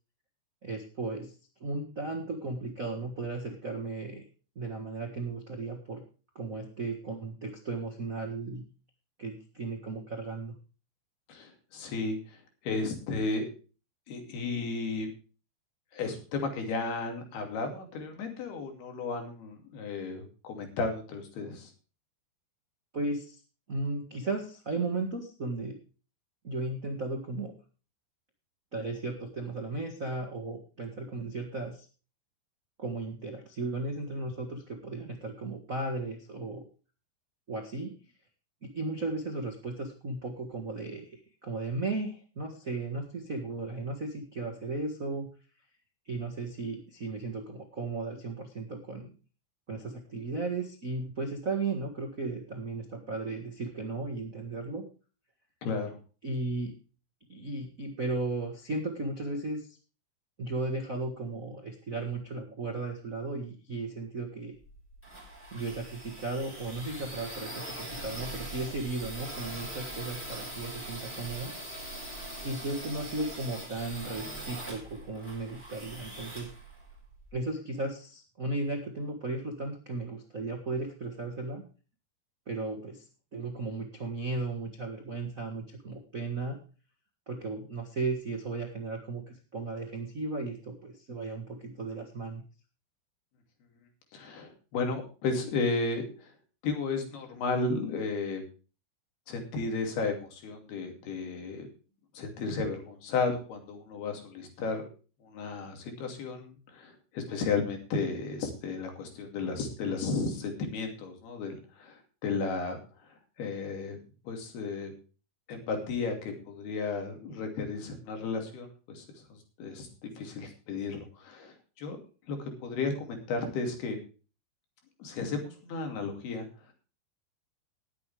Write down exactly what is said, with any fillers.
es, pues, un tanto complicado, ¿no?, poder acercarme de la manera que me gustaría por como este contexto emocional que tiene como cargando. Sí, este, y y, ¿es un tema que ya han hablado anteriormente o no lo han, eh, comentado entre ustedes? Pues, mm, quizás hay momentos donde yo he intentado como traer ciertos temas a la mesa o pensar como en ciertas como interacciones entre nosotros que podrían estar como padres o o así, y y muchas veces su respuesta es un poco como de como de: "Meh, no sé, no estoy segura, y no sé si quiero hacer eso, y no sé si si me siento como cómoda al cien por ciento con con esas actividades", y pues está bien, ¿no?, creo que también está padre decir que no y entenderlo. Claro. Y y y pero siento que muchas veces yo he dejado como estirar mucho la cuerda de su lado y y he sentido que yo he sacrificado, o no sé si la palabra correcta es sacrificar, ¿no?, pero sí he cedido, ¿no?, como muchas cosas para que ella se sienta cómoda, y creo que no ha sido como tan recíproco como a mí me gustaría. Entonces, eso es quizás una idea que tengo por ahí flotando que me gustaría poder expresársela, pero, pues, tengo como mucho miedo, mucha vergüenza, mucha como pena, porque no sé si eso vaya a generar como que se ponga a la defensiva y esto, pues, se vaya un poquito de las manos. Ujú. Bueno, pues, eh, digo, es normal, eh, sentir esa emoción de de sentirse avergonzado cuando uno va a solicitar una situación, especialmente, este, en la cuestión de las de las sentimientos, ¿no?, del de la, eh, pues, eh, empatía que podría requerirse en una relación, pues, eso es es difícil pedirlo. Yo lo que podría comentarte es que si hacemos una analogía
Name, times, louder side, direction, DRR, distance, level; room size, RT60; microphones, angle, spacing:
voice 1, 0.6-1.3 1.6-4.2 4.5-6.0 6.3-8.6 9.2-10.5 22.9-23.4 23.7-25.8 26.4-27.5 28.7-31.8 32.8-36.6 37.5-37.9 38.6-45.3 46.0-49.1 49.7-54.8 56.2-56.7 57.3-59.7 60.4-64.5 65.5-71.5 72.4-76.5 77.3-81.6 82.5-83.0 83.3-86.6 87.3-92.4, right 3 dB, 75° right, 2 dB, 0.7 m, -35 dB
voice 2, 11.3-13.5 14.1-15.1 15.9-21.7 55.6-56.0 94.1-96.3 96.6-98.4 99.3-101.7 102.1-104.8 105.2-114.0 114.2-114.9 115.5-122.0 122.3-124.0 125.0-126.7, left 4 dB, 70° left, 4 dB, 4.5 m, -34 dB
sound 1, 64.6-77.4, right 1 dB, 5° left, 6.6 m, -42 dB
19.5 x 8.5 x 3.4 m, 0.35 s
omnidirectional pair, 4.8 m